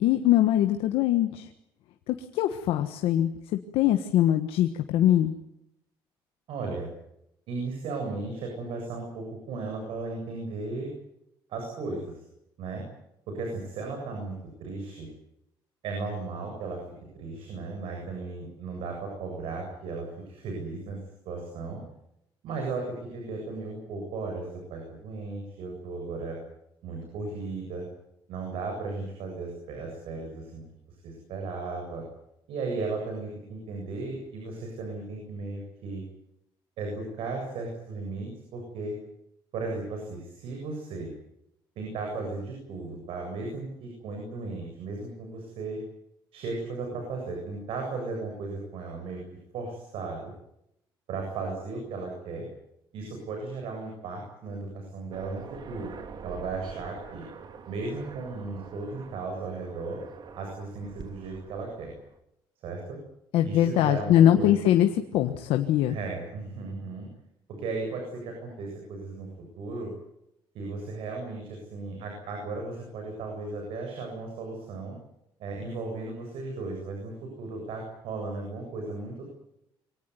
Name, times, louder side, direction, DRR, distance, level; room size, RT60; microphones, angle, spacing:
voice 1, 0.0-1.5 2.1-5.3 63.3-66.0, left 12 dB, 85° left, 7 dB, 1.5 m, -22 dB
voice 2, 6.5-6.9 7.5-10.9 11.5-12.2 12.6-12.8 13.3-15.1 15.8-16.8 17.1-21.8 22.4-22.8 23.1-26.4 26.8-27.9 28.3-30.7 31.0-32.0 32.5-36.0 36.8-38.9 39.5-41.1 41.8-45.8 46.3-49.2 49.5-50.3 51.1-52.4 52.9-55.9 56.2-57.2 57.7-60.0 60.3-61.9 62.6-63.0 63.4-64.5 65.9-67.1 67.6-69.3 69.6-69.9 70.5-74.9 75.4-79.2, right 3 dB, 75° right, 2 dB, 7.8 m, -35 dB
Aircraft, 55.1-62.2, right 6 dB, 50° right, 3.0 m, -45 dB
25.0 x 18.5 x 9.7 m, 0.81 s
cardioid pair, 100°, 9 cm